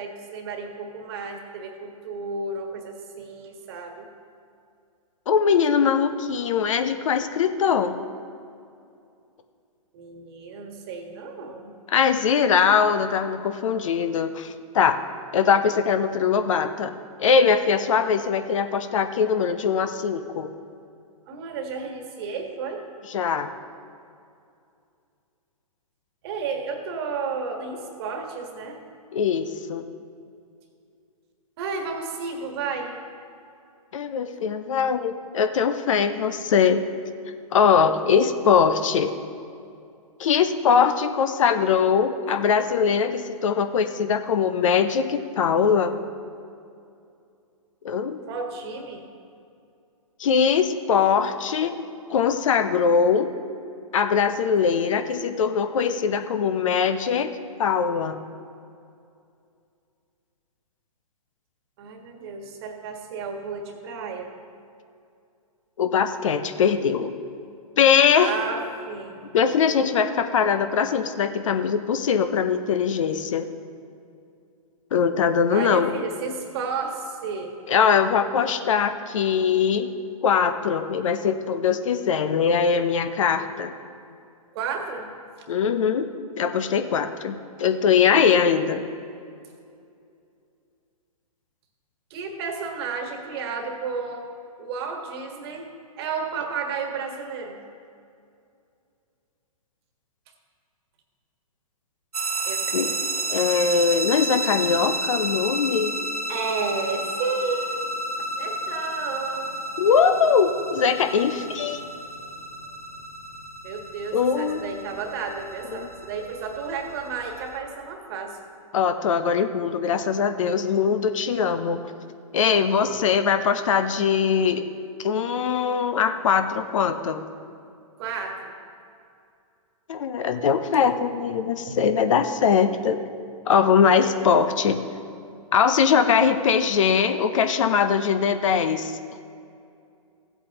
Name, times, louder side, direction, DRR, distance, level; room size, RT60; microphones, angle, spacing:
voice 1, 0.0-4.1 9.9-11.7 21.3-22.8 26.2-28.8 31.6-33.0 48.3-49.0 61.8-64.3 68.1-69.2 75.5-77.5 84.5-85.1 92.1-94.3 94.6-95.7 96.0-97.6 102.5-102.9 106.3-107.9 108.2-109.6 113.6-118.4 128.0-128.5 131.7-131.8, right 5 dB, 40° right, 4 dB, 1.5 m, -32 dB
voice 2, 5.3-8.0 11.9-15.0 15.3-16.9 17.2-20.5 23.1-23.5 29.1-29.8 33.9-36.8 37.5-39.1 40.2-46.0 47.8-48.2 50.2-51.8 52.1-53.3 53.9-57.3 57.6-58.2 65.8-67.1 67.8-68.3 69.3-73.5 74.9-75.9 77.7-79.9 80.2-83.7 85.5-86.1 86.4-88.8 102.7-102.9 103.3-105.9 109.8-111.8 114.1-114.6 115.7-115.9 118.7-121.8 122.3-124.6 125.0-127.2 129.9-133.0 133.5-134.8 135.5-139.0, left 6 dB, 60° left, 9 dB, 0.7 m, -21 dB
sound 1, 102.1-117.6, right 2 dB, 85° right, 1.1 m, -31 dB
15.5 x 8.2 x 3.0 m, 2.5 s
hypercardioid pair, 125°, 19 cm